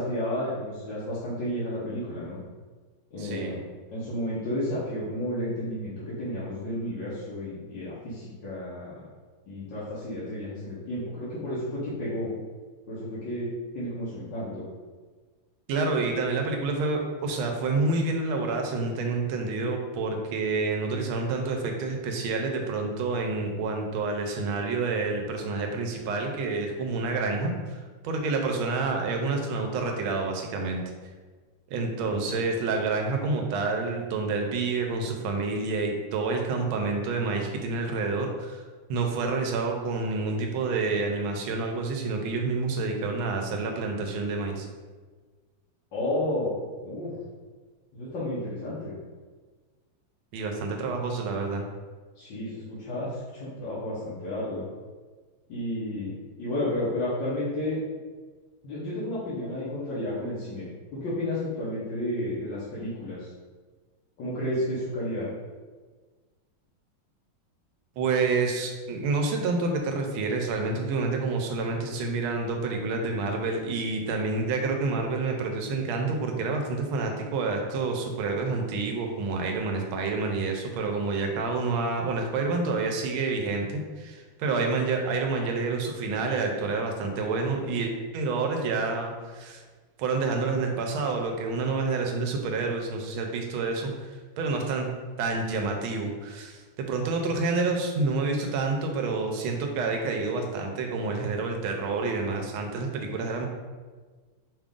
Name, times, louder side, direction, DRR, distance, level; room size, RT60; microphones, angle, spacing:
voice 1, 0.0-2.4 3.1-3.6 3.9-9.0 9.5-12.3 12.9-13.5 13.7-14.6 32.1-32.2 45.9-47.2 47.9-48.9 52.2-54.6 55.5-57.8 58.6-63.3 64.2-65.3, left 1 dB, 65° left, -10 dB, 1.5 m, -32 dB
voice 2, 3.2-3.6 15.7-30.8 31.7-38.6 38.9-44.7 50.3-51.7 68.0-89.6 90.0-94.1 94.4-103.5, right 3 dB, 85° right, 3 dB, 1.4 m, -28 dB
5.2 x 2.4 x 3.6 m, 1.4 s
omnidirectional pair, 2.2 m